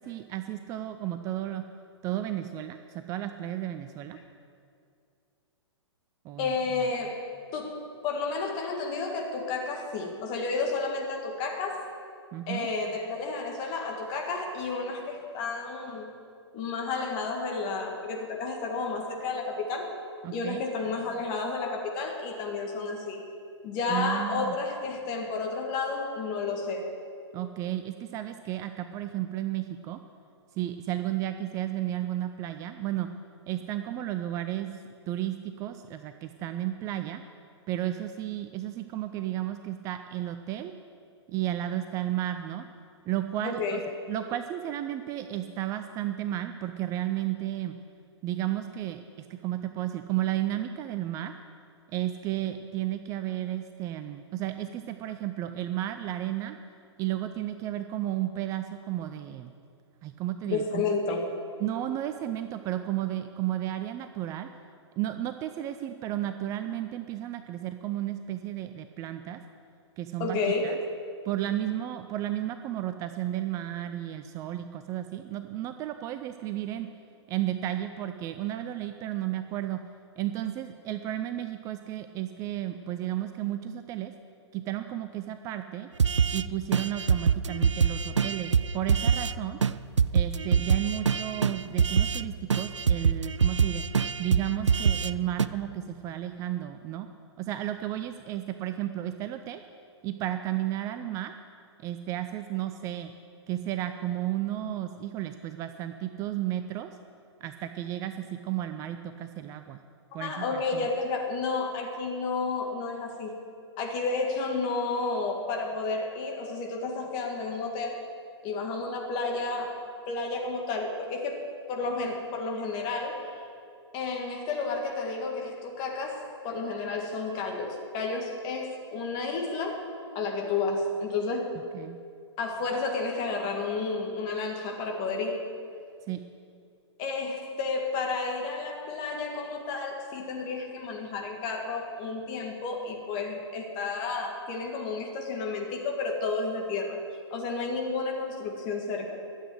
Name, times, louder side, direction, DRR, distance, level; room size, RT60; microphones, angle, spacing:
voice 1, 0.0-1.6 2.0-4.2 6.2-6.8 12.3-12.7 20.2-20.7 23.9-24.5 27.3-30.0 30.6-33.1 33.5-37.2 37.7-40.7 41.3-42.6 43.1-43.8 44.1-47.7 48.2-51.3 51.9-56.6 57.0-59.5 60.0-60.9 61.6-64.5 65.0-69.4 70.0-70.4 70.6-70.8 71.2-76.9 77.3-79.8 80.2-84.1 84.5-85.9 86.3-89.6 90.1-93.8 94.2-97.1 97.4-99.6 100.0-101.3 101.8-103.1 103.5-106.9 107.4-109.8 110.1-110.5 110.7-110.9 131.7-132.0 136.1-136.2, right 13 dB, 20° right, 9 dB, 0.4 m, -33 dB
voice 2, 6.4-7.3 7.5-11.9 12.5-16.1 16.5-19.9 20.3-23.3 23.6-26.9 43.4-43.8 60.4-61.3 70.2-70.7 110.2-113.3 113.8-118.0 118.4-119.8 120.1-123.4 123.9-129.8 130.1-131.5 132.4-135.5 137.0-147.0 147.3-149.2, left 3 dB, 30° left, 1 dB, 2.1 m, -31 dB
sound 1, 86.0-86.4 86.7-89.3 89.6-89.7 90.0-92.2 92.5-95.1 95.4-95.5, right 6 dB, 80° right, 0.4 m, -24 dB
12.5 x 8.2 x 7.9 m, 2.4 s
figure-of-eight pair, 115°, 15 cm